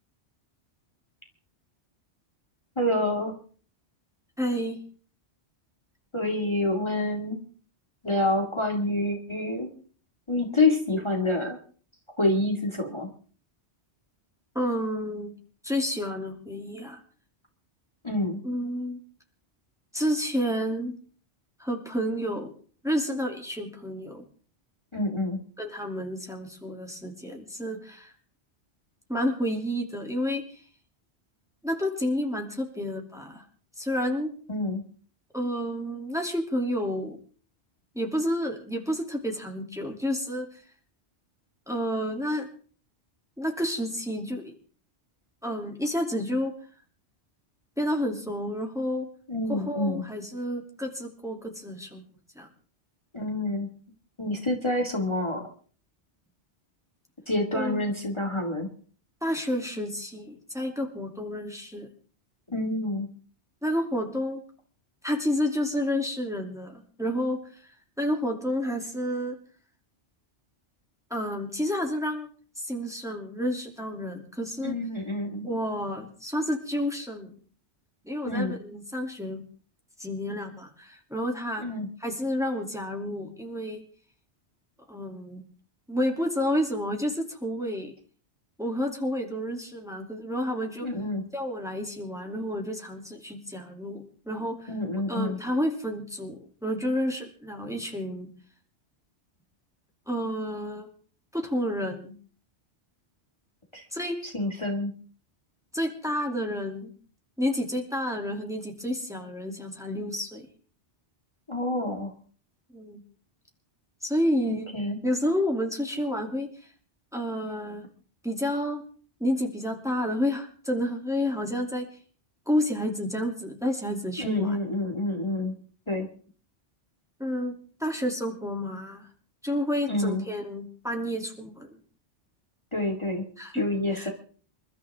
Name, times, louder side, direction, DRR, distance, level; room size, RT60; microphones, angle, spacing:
voice 1, 2.8-3.3 6.1-7.4 8.0-9.7 10.3-11.6 12.2-13.1 18.0-18.4 24.9-25.4 34.5-34.8 49.3-50.0 53.1-53.7 54.2-55.4 57.3-58.7 62.5-63.1 74.6-75.5 78.3-78.6 81.6-81.9 90.8-91.2 94.7-95.4 103.7-103.8 104.3-104.9 111.5-112.1 114.5-115.0 124.2-125.5 125.9-126.1 129.9-130.3 132.7-133.3 133.5-134.1, left 2 dB, 25° left, 3 dB, 2.3 m, -27 dB
voice 2, 4.4-4.8 14.5-15.3 15.6-17.0 18.4-19.0 19.9-21.0 21.6-22.5 22.8-24.2 25.6-28.1 29.1-30.6 31.6-33.4 33.8-34.3 35.3-37.2 37.9-40.6 41.7-42.5 43.4-44.5 45.4-46.5 47.8-49.1 49.5-52.0 52.4-52.5 57.5-57.8 59.2-61.9 63.6-64.4 65.0-67.7 68.0-69.4 71.1-72.3 72.6-74.7 75.4-77.3 78.0-79.4 80.0-81.7 82.0-83.8 84.9-85.4 85.9-87.9 88.6-90.9 91.3-94.7 95.1-98.3 100.1-100.9 101.3-102.1 103.9-104.2 105.7-106.9 107.4-110.5 112.7-113.0 114.0-114.7 115.0-116.5 117.1-117.9 118.2-118.8 119.2-121.9 122.5-124.6 127.2-127.5 127.8-129.1 129.4-131.8 133.4-133.5 133.9-134.1, equal, 5° right, 1 dB, 2.7 m, -30 dB
28.0 x 13.0 x 3.6 m, 0.43 s
omnidirectional pair, 1.2 m